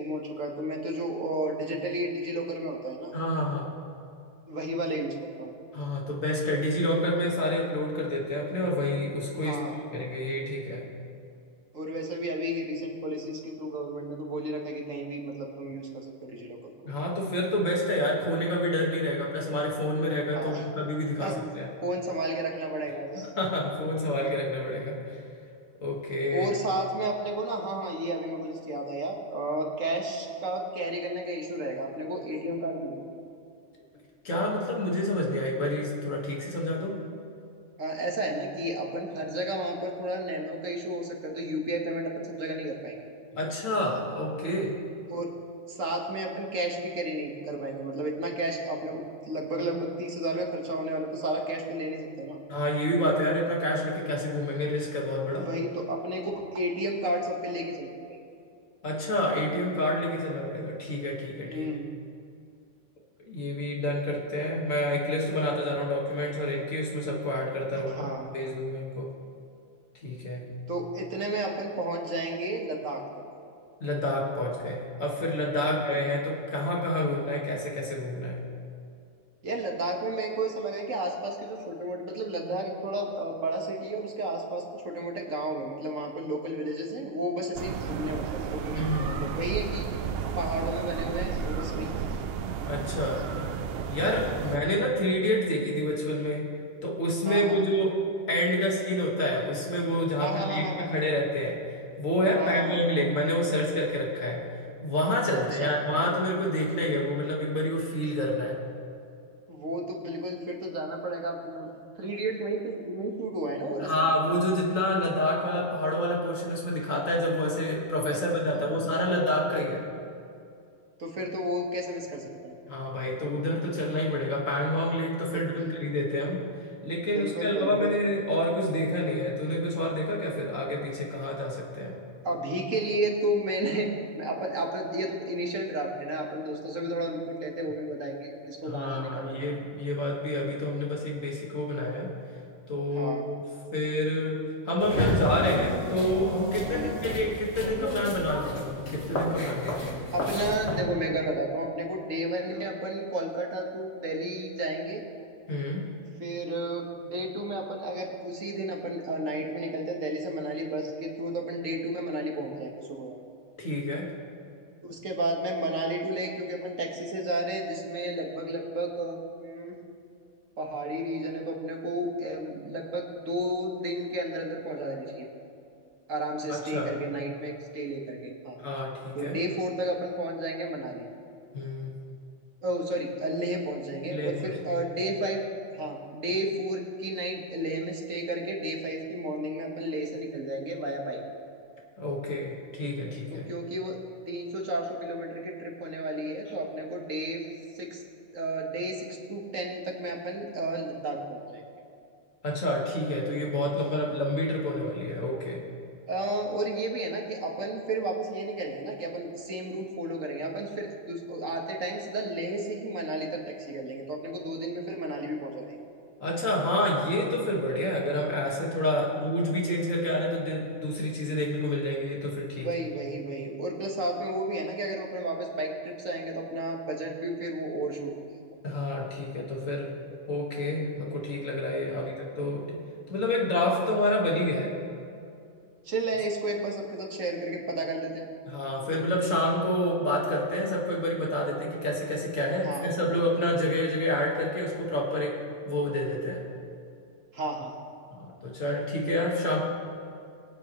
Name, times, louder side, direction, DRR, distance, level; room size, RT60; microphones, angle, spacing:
voice 1, 0.0-3.1 4.5-5.5 9.5-9.8 11.7-16.9 20.3-20.6 21.2-21.4 21.8-23.3 26.3-33.0 37.8-43.0 45.1-45.3 45.7-52.4 55.3-58.2 61.5-61.8 67.9-68.3 70.7-73.0 75.6-76.0 79.4-89.9 90.4-91.9 94.4-94.6 97.3-97.7 100.2-101.0 102.4-102.8 105.6-105.8 109.5-111.7 112.0-114.1 118.1-118.2 118.5-119.2 119.4-119.6 121.0-122.5 125.3-125.7 127.1-127.9 132.2-139.5 142.9-143.3 146.7-147.0 150.1-155.0 156.2-163.2 164.8-169.8 170.6-175.3 176.1-178.6 179.1-181.1 182.6-185.5 185.7-191.2 193.3-194.0 194.3-197.5 197.8-198.0 198.3-201.6 206.1-215.8 219.0-219.1 222.6-228.1 231.9-232.2 235.9-238.3 242.6-242.9 247.3-247.9, right 1 dB, 80° right, 1 dB, 1.9 m, -32 dB
voice 2, 3.1-3.7 5.7-9.6 9.9-10.9 16.9-21.7 23.1-25.2 25.8-26.5 34.2-37.0 43.4-44.8 52.5-55.5 58.8-61.7 63.3-69.1 70.0-70.5 73.8-78.4 88.7-89.2 92.7-93.3 93.9-96.5 96.8-98.0 98.3-104.5 104.8-108.6 113.8-119.9 122.7-126.5 126.8-132.0 138.7-142.1 142.7-143.4 143.7-150.0 155.5-155.9 163.6-164.1 176.5-176.9 178.6-179.4 181.5-182.0 184.1-184.9 192.0-193.5 202.4-205.6 216.2-222.7 228.6-229.9 230.3-232.8 233.1-234.8 238.5-245.4 245.7-246.5 248.1-249.6, left 1 dB, 85° left, -2 dB, 2.1 m, -28 dB
sound 1, 87.6-94.6, right 7 dB, 60° right, 0.7 m, -33 dB
sound 2, 144.8-150.8, left 1 dB, 60° left, 1.8 m, -31 dB
22.5 x 8.9 x 3.1 m, 2.5 s
omnidirectional pair, 1.3 m